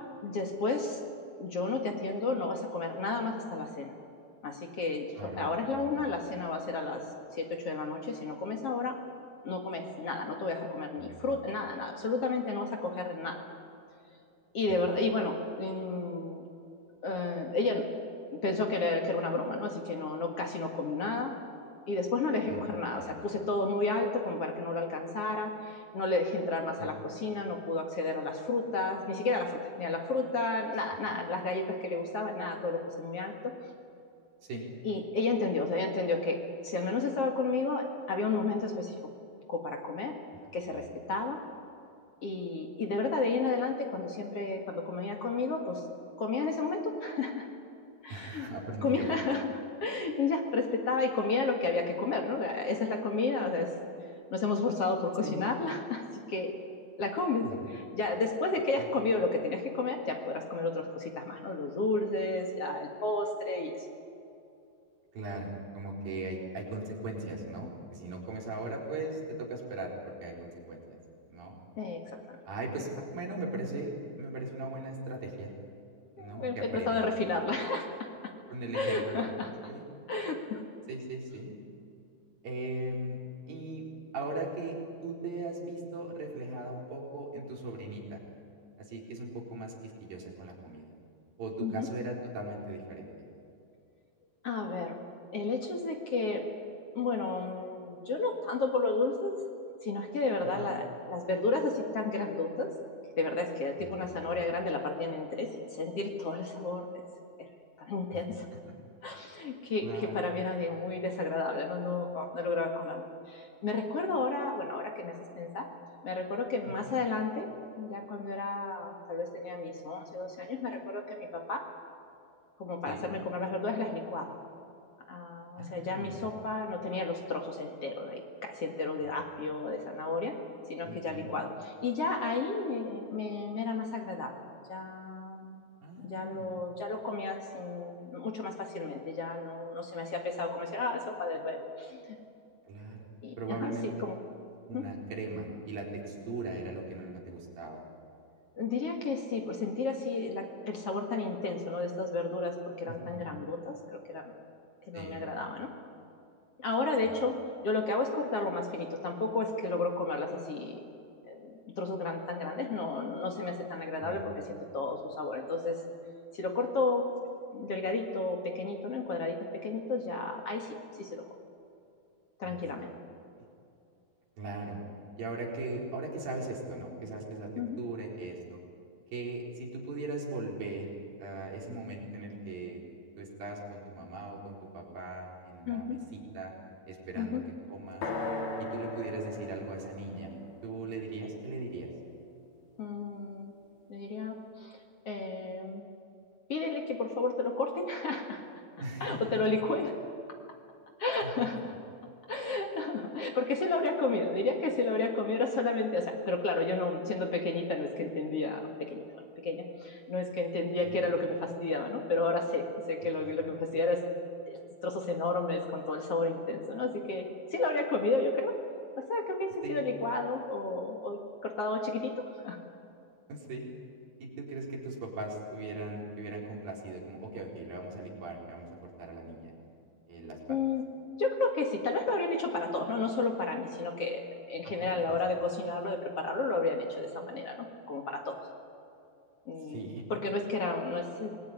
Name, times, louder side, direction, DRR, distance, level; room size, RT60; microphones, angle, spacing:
voice 1, 0.2-1.0 1.4-3.9 4.4-5.1 5.4-7.0 7.3-9.0 9.4-13.4 14.5-16.4 17.0-17.9 18.3-21.3 21.9-33.3 34.8-38.9 39.5-40.2 40.5-41.4 42.2-45.8 46.2-47.5 48.0-48.5 48.8-53.7 54.3-56.5 57.0-57.5 57.9-63.8 71.8-72.4 76.2-78.3 78.7-79.5 80.1-80.6 91.6-91.9 94.4-95.0 95.3-96.5 96.9-99.3 99.8-102.7 103.2-107.0 107.8-108.5 109.0-115.7 116.0-117.5 117.8-121.6 122.6-124.4 125.1-130.3 130.7-134.4 134.7-135.6 136.0-142.2 143.2-144.2 144.7-144.8 148.6-154.3 154.9-155.7 156.6-157.3 157.6-160.8 161.3-164.2 164.5-165.8 166.3-167.1 167.5-171.2 172.4-172.9 177.6-177.8 185.7-186.0 187.2-187.4 192.8-193.5 193.9-194.8 195.1-195.8 196.5-198.4 199.0-199.9 201.0-201.7 202.3-214.0 214.5-217.3 217.5-218.5 219.1-222.6 230.5-230.8 231.2-234.2 234.5-238.4 239.5-241.4, left 3 dB, 45° left, 3 dB, 2.5 m, -32 dB
voice 2, 5.7-6.1 11.0-11.4 14.7-14.8 22.5-22.6 23.0-23.2 26.8-26.9 34.5-34.6 40.7-40.9 48.1-49.1 55.2-55.4 57.4-57.6 58.8-58.9 65.1-71.0 71.3-71.6 72.5-73.9 74.2-75.5 76.2-77.1 78.5-79.3 79.7-79.9 80.9-81.6 82.4-83.2 83.5-83.9 84.1-84.8 85.0-88.2 88.8-90.9 91.4-93.3 100.5-100.7 103.8-104.4 108.1-108.2 109.8-110.3 116.7-117.0 122.9-123.1 125.6-126.3 130.8-131.3 135.8-136.5 142.7-143.1 143.4-143.9 144.7-147.8 152.9-153.2 154.9-155.2 157.0-157.1 164.0-164.2 172.4-172.9 174.4-174.8 175.2-177.5 177.8-178.6 179.1-180.9 181.2-182.8 183.2-186.5 186.9-187.4 187.7-188.0 188.6-190.3 190.6-191.9 198.8-199.4 201.2-201.5 210.8-211.0 213.2-213.3 219.6-219.8 223.3-223.7 224.2-229.5 230.1-230.6 234.6-235.2 239.7-240.0, right 2 dB, 75° right, -1 dB, 5.9 m, -39 dB
sound 1, 188.0-191.9, left 2 dB, 85° left, 4.6 m, -39 dB
26.5 x 20.5 x 9.9 m, 2.6 s
omnidirectional pair, 4.2 m